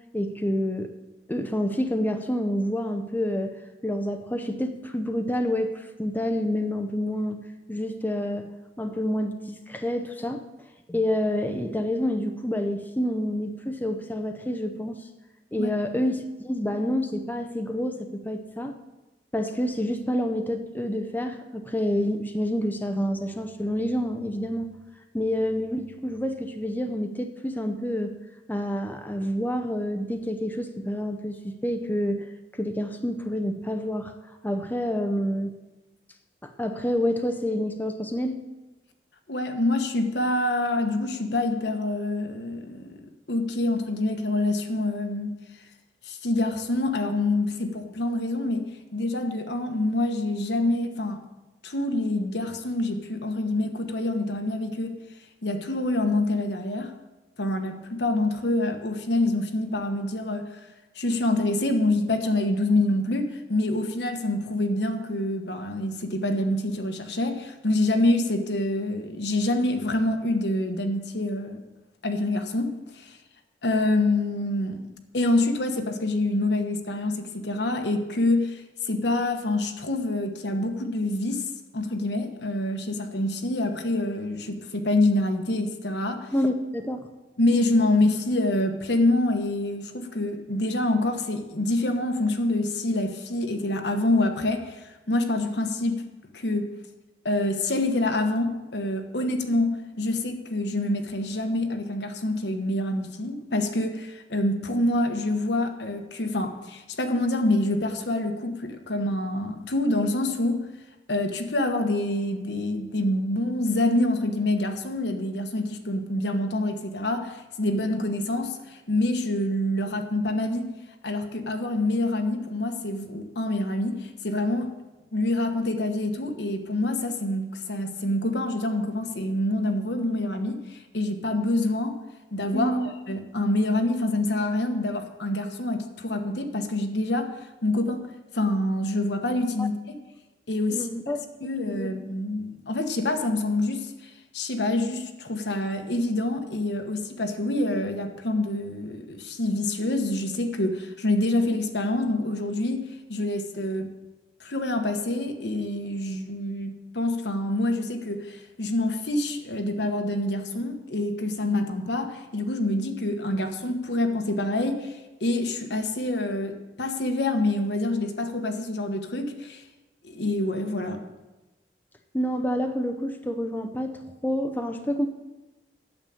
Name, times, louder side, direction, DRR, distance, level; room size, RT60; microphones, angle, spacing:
voice 1, 0.1-0.9 1.3-10.5 10.9-15.0 15.5-18.8 19.3-24.8 25.1-28.1 28.5-32.3 32.6-34.1 34.4-35.5 36.4-38.4 86.3-87.1 132.5-132.9 139.6-139.7 140.7-141.2 141.7-141.9 172.1-175.1, equal, 10° left, 6 dB, 0.6 m, -28 dB
voice 2, 39.3-43.0 43.3-45.3 46.0-51.2 51.6-54.9 55.4-56.9 57.4-60.4 61.0-71.6 72.0-73.2 73.6-74.8 75.1-86.3 87.4-96.0 96.3-96.7 97.2-110.7 111.1-120.7 121.0-124.7 125.1-132.0 132.3-137.3 137.6-140.0 140.5-141.1 141.4-153.9 154.4-169.6 170.0-171.0, left 1 dB, 70° left, 6 dB, 1.2 m, -26 dB
9.0 x 7.3 x 8.7 m, 1.1 s
head